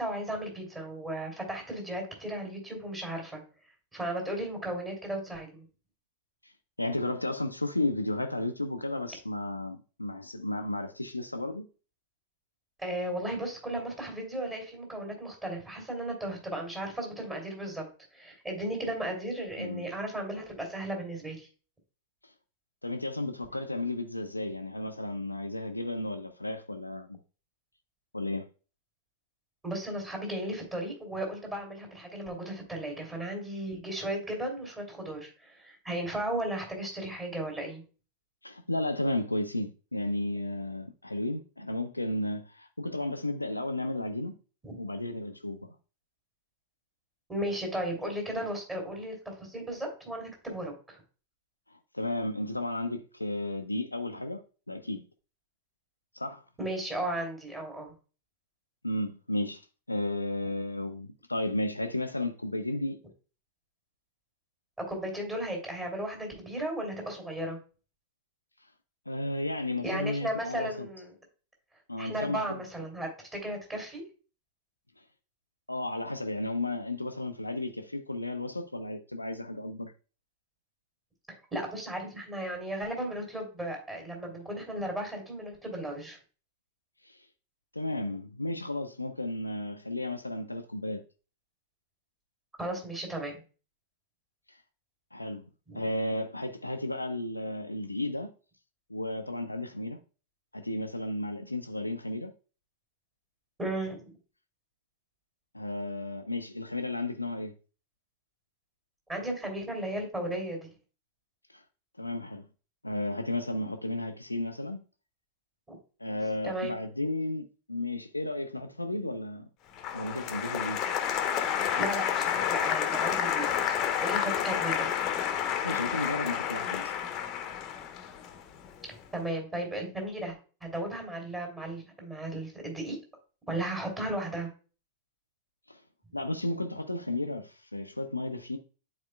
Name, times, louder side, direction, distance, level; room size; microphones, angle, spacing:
voice 1, 0.0-3.4 3.9-5.6 12.8-17.8 18.1-21.5 29.6-37.8 44.6-44.8 47.3-51.0 56.6-57.9 64.9-67.6 69.8-71.1 72.0-74.0 81.5-86.2 87.9-88.0 92.6-93.4 95.7-95.9 103.6-104.1 109.1-110.7 115.7-115.8 116.4-116.8 121.8-124.9 129.1-130.3 130.6-133.0 133.5-134.5, right 1 dB, 20° right, 3.0 m, -35 dB
voice 2, 6.8-11.7 19.6-19.9 22.8-27.2 28.1-28.5 38.4-44.4 44.8-45.8 51.9-55.0 56.1-56.4 58.8-63.0 69.1-70.9 71.9-72.6 75.7-79.9 87.0-87.2 87.7-91.0 94.5-94.6 95.1-95.4 95.7-98.3 98.9-100.0 100.5-102.3 105.5-107.5 111.5-111.6 112.0-112.5 112.8-114.8 116.0-119.5 119.9-120.8 125.4-126.9 135.7-135.8 136.1-138.6, left 1 dB, 85° left, 0.5 m, -33 dB
Applause, 119.8-128.9, left 9 dB, 35° left, 0.9 m, -30 dB
12.0 x 4.3 x 2.3 m
figure-of-eight pair, 90°, 0 cm